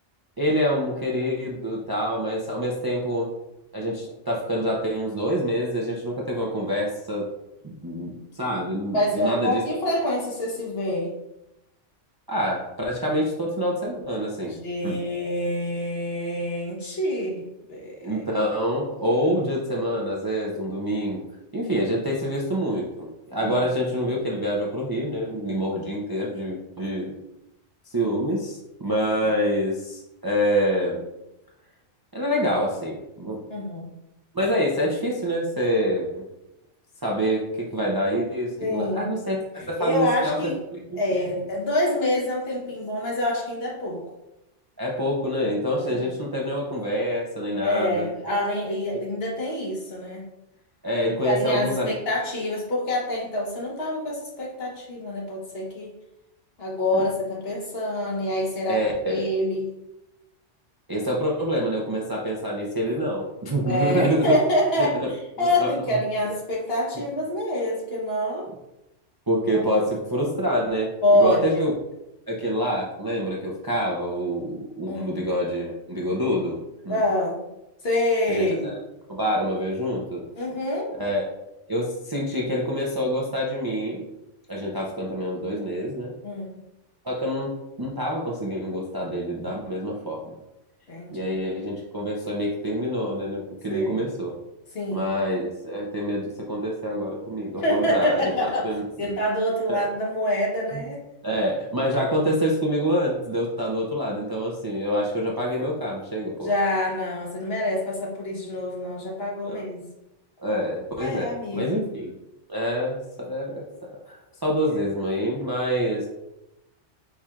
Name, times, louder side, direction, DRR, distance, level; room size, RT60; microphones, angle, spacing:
voice 1, 0.4-3.3 3.7-7.3 7.8-9.6 12.3-14.6 14.8-15.0 18.0-21.2 21.5-27.1 27.9-31.0 32.1-33.4 34.3-36.2 37.0-39.4 39.7-40.4 40.7-41.0 44.8-48.0 50.8-51.9 56.9-57.0 58.7-59.3 60.9-64.4 64.8-65.1 65.4-65.7 69.3-71.7 72.3-76.6 76.8-77.0 78.3-78.8 79.1-80.2 81.0-81.2 81.7-84.0 84.5-86.1 87.0-90.3 91.1-94.3 94.9-98.3 98.6-98.8 99.1-99.2 99.7-99.8 100.7-100.8 101.2-106.5 109.4-109.6 110.4-112.1 112.5-113.6 113.9-116.1, equal, 30° right, -3 dB, 0.4 m, -26 dB
voice 2, 8.9-11.1 14.4-18.2 23.4-23.7 33.5-33.9 38.6-39.1 39.6-40.6 40.9-44.0 45.8-46.1 47.6-50.2 51.2-55.9 56.6-59.6 63.6-68.5 69.5-69.7 71.0-71.6 74.9-75.2 76.9-77.4 77.8-78.7 80.4-80.9 86.2-86.6 90.9-91.3 93.7-94.1 94.7-95.1 97.5-98.7 99.0-101.0 106.4-109.8 111.0-111.8, left 1 dB, 55° left, -3 dB, 1.3 m, -26 dB
4.7 x 4.2 x 2.4 m, 0.90 s
omnidirectional pair, 1.2 m